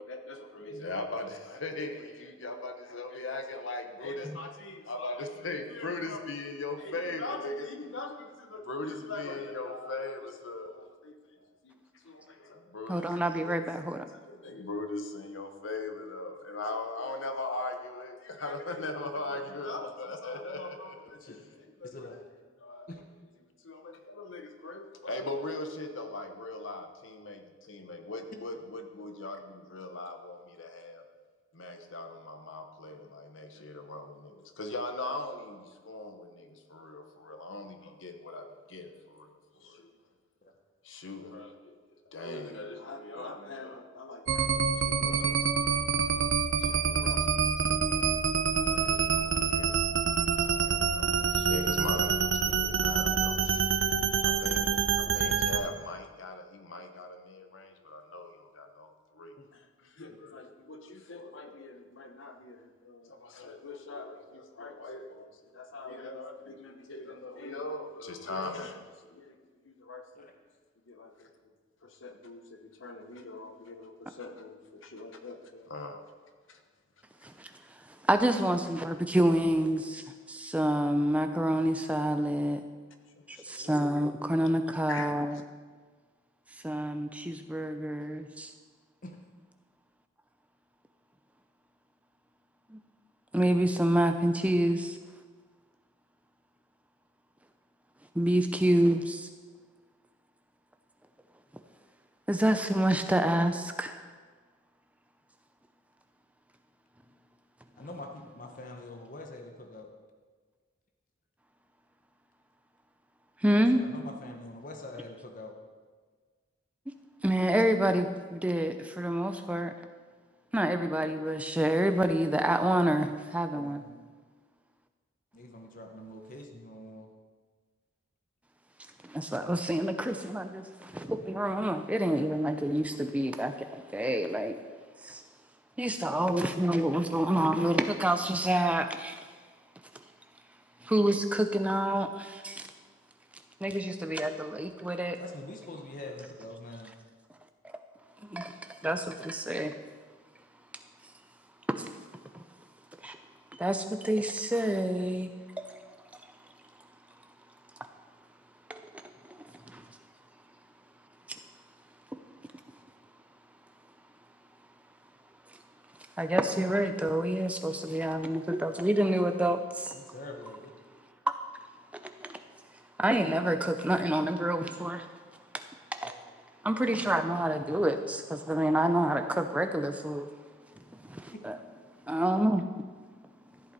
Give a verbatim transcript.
That, that's what for me. Yeah, I'm about to say, you, I'm about to say, be acting like Brutus. Hey, my team, so I'm about to say, Brutus be in your hey, favor, nigga. Brutus be in your favor, so. Hold on, I'll be right back. Hold on. Brutus in your favor, though. And I don't, I don't never argue it. I don't never argue it. Hey, but real shit, though, like real life, teammate to teammate. What, what, what would y'all do real life want me to have maxed out on my mouth player like next year to run with niggas? Because y'all know I don't even be scoring with niggas for real, for real. I only be getting what I be getting for real. For real. Shoot. Damn. I like what you think might be a, might not be a, a good shot. That's how big men be taking. Just time. Use the right step. You get like a percent boost if you turn the meter off. You get a little percent boost for shit like that. Uh-huh. I just want some barbecue wings, some macaroni salad, some corn on the cob, some cheeseburgers. Maybe some mac and cheese, beef cubes. Is that too much to ask? I know my my family over West had to cook up. Hmm? I know my family on the West Side had to cook up. Man, everybody did for the most part. Not everybody, but shit, everybody either at one or having one. Niggas gonna be dropping them locations on. That's what I was saying to Chris when I just put me wrong. It ain't even like it used to be back in the day. Like, you used to always know what was going on. Where the cookouts was at, who was cooking out. Niggas used to be at the lake with it. That's what we supposed to be having cookouts, man. That's what they say. That's what they say. I guess you're right, though. We are supposed to be having the cookouts. We the new adults. I ain't never cooked nothing on the grill before. I'm pretty sure I know how to do it. Because, I mean, I know how to cook regular food. But I don't know.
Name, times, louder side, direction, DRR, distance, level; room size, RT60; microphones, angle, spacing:
voice 1, 0.0-11.3 11.6-13.8 14.1-22.2 22.6-22.9 23.4-31.0 31.5-39.9 40.8-45.4 46.6-47.3 48.7-49.9 50.4-53.8 54.2-54.7 55.0-69.4 69.6-70.3 70.9-71.3 71.8-76.1 76.5-76.6 83.2-83.9 84.9-85.1, left 2 dB, 80° left, 7 dB, 0.9 m, -40 dB
voice 2, 12.9-14.0 77.2-77.5 78.0-82.6 83.4-85.4 86.6-88.5 92.7-92.8 93.3-95.0 98.1-99.3 102.3-104.0 113.4-113.9 117.2-119.7 120.5-123.8 129.1-134.6 135.0-135.2 135.8-139.2 140.8-142.7 143.6-145.2 148.3-148.5 148.8-149.7 151.7-151.9 152.3-152.4 153.0-153.2 153.6-155.3 155.6-155.7 158.7-158.8 159.7-159.8 161.3-161.4 166.2-169.9 171.9-172.4 173.0-175.1 175.9-176.1 176.6-180.3 181.0-181.6 182.1-182.6, right 1 dB, 5° right, 7 dB, 0.5 m, -28 dB
sound 1, 44.3-55.6, right 6 dB, 85° right, 0.7 m, -27 dB
voice 3, 107.8-109.9 113.7-115.5 123.5-124.0 125.3-127.1 145.2-146.9 167.9-168.0 169.9-170.7 181.3-181.4, left 2 dB, 45° left, 4 dB, 0.9 m, -45 dB
14.0 x 8.0 x 4.1 m, 1.5 s
head